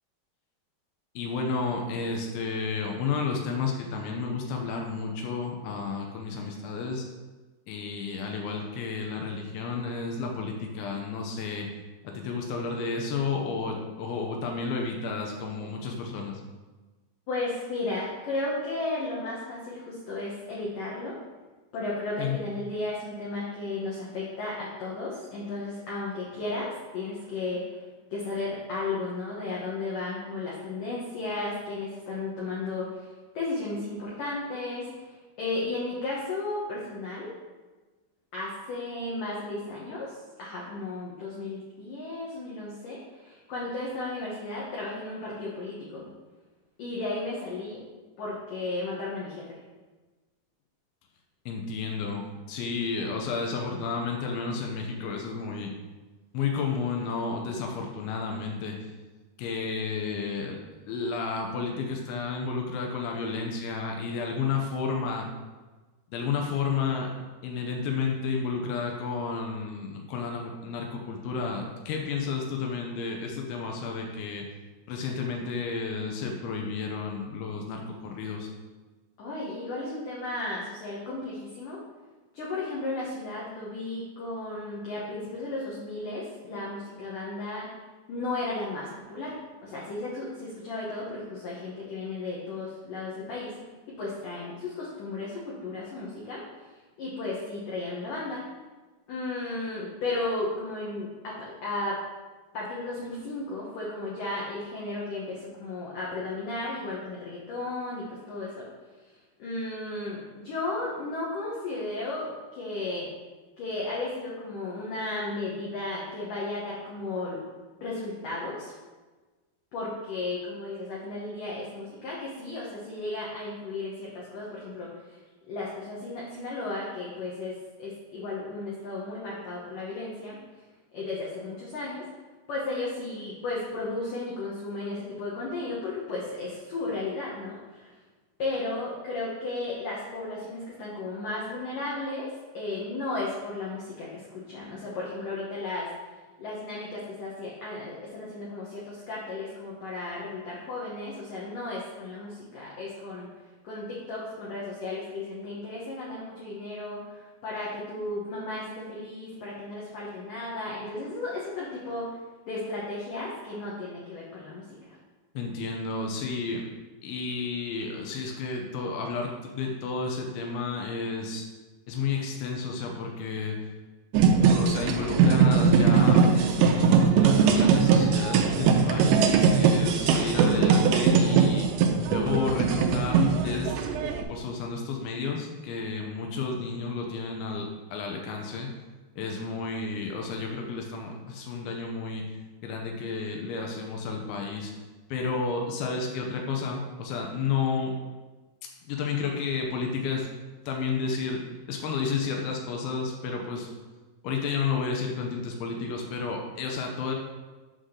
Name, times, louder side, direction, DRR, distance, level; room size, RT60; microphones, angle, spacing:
voice 1, 1.2-7.1 7.7-11.7 12.0-16.4 22.2-22.4 51.5-55.7 56.3-58.9 59.4-60.6 60.9-65.3 66.1-67.1 67.4-74.4 74.9-78.5 165.3-166.7 167.0-171.5 171.9-173.6 174.4-181.7 182.1-188.7 189.2-192.2 192.6-194.7 195.1-197.9 198.9-200.3 200.7-203.7 204.2-207.1, left 5 dB, 85° left, 1 dB, 3.2 m, -31 dB
voice 2, 17.3-21.1 21.7-27.8 28.1-37.3 38.3-46.1 46.8-47.8 48.2-49.4 79.2-81.8 82.3-87.7 88.1-93.5 93.9-96.4 97.0-98.4 99.1-102.0 102.5-108.7 109.4-113.1 113.6-117.4 117.8-118.7 119.7-125.2 125.5-130.4 130.9-132.1 132.5-137.9 138.4-145.9 146.4-153.3 153.6-162.2 162.5-165.0, left 2 dB, 65° left, -5 dB, 2.3 m, -34 dB
Trash Can Rhythm (for looping), 174.1-184.2, right 5 dB, 85° right, 2.9 m, -21 dB
8.2 x 3.8 x 6.4 m, 1.3 s
omnidirectional pair, 5.1 m